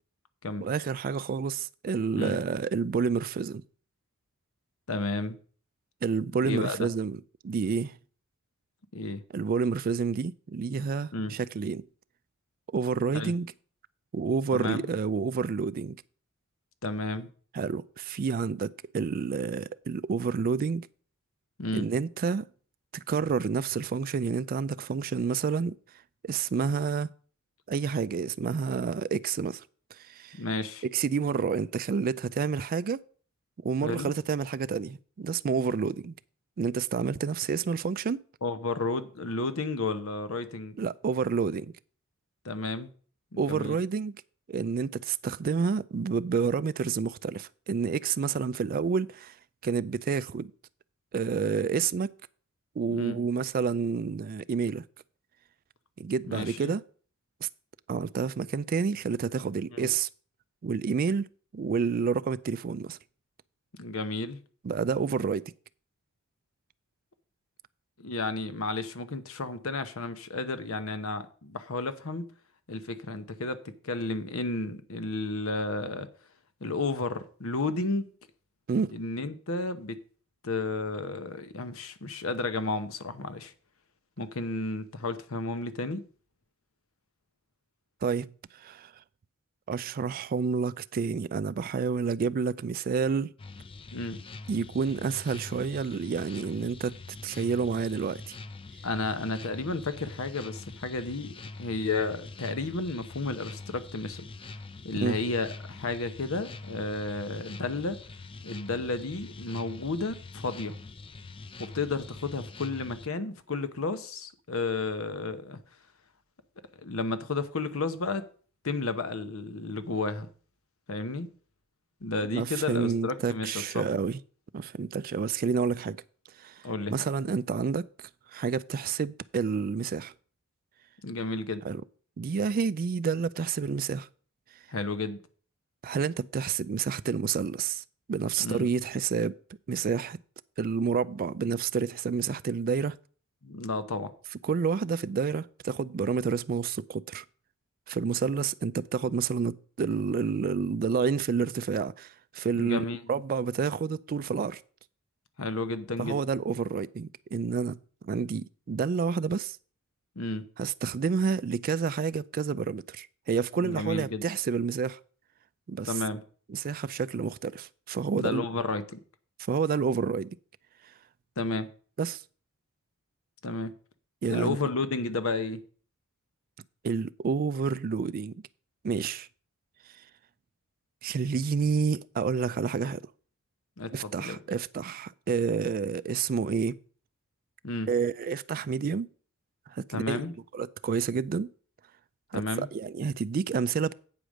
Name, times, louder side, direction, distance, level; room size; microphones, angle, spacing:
voice 1, 0.6-3.6 6.0-8.0 9.3-11.8 12.7-13.5 14.1-16.0 17.5-20.9 21.7-22.5 22.9-25.8 26.2-27.1 27.7-29.6 29.9-30.4 30.8-33.0 33.6-36.1 36.6-38.2 40.8-41.7 43.4-44.2 44.5-49.4 49.6-50.5 51.1-52.1 52.8-54.8 56.0-56.8 57.4-57.5 57.9-60.1 60.6-61.3 61.5-63.0 64.6-65.4 78.7-79.0 88.0-88.9 89.7-93.3 94.5-98.4 105.0-105.2 122.3-124.2 124.5-126.0 126.4-126.6 126.9-130.1 131.6-131.8 132.2-134.1 135.8-137.8 138.1-139.3 139.7-140.2 140.6-143.0 144.4-147.2 147.9-154.6 156.0-159.6 160.6-165.0 165.7-165.9 166.5-168.4 169.5-170.4 172.0-172.2 174.2-174.6 176.8-178.3 178.8-179.3 181.0-183.0 183.9-186.8 187.9-189.1 189.7-191.5 192.3-192.4 192.7-193.9, right 5 dB, 45° right, 0.3 m, -29 dB
voice 2, 4.9-5.4 6.4-6.9 8.9-9.2 11.1-11.4 13.1-13.3 14.5-14.9 16.8-17.3 21.6-21.9 30.4-30.8 33.8-34.1 38.4-40.8 42.4-42.9 43.3-43.8 52.9-53.2 56.3-56.7 59.7-59.9 63.8-64.4 68.0-72.3 72.7-76.1 76.6-78.1 78.9-80.0 80.4-83.5 84.2-86.0 93.9-94.2 98.8-104.2 104.8-108.0 108.4-110.7 111.6-115.6 116.8-118.2 118.6-120.3 120.9-121.3 122.0-123.9 126.6-127.1 131.0-131.7 134.7-135.2 138.4-138.7 143.4-144.1 152.5-153.0 155.4-156.2 160.2-160.5 163.6-164.2 165.9-166.2 168.1-169.0 171.4-171.7 173.4-173.7 174.2-175.6 183.8-184.4 187.6-187.9 189.9-190.3 192.3-192.7, left 3 dB, 70° left, 0.9 m, -32 dB
sound 1, 93.4-113.1, left 3 dB, 25° left, 0.4 m, -44 dB
8.9 x 5.0 x 6.3 m
head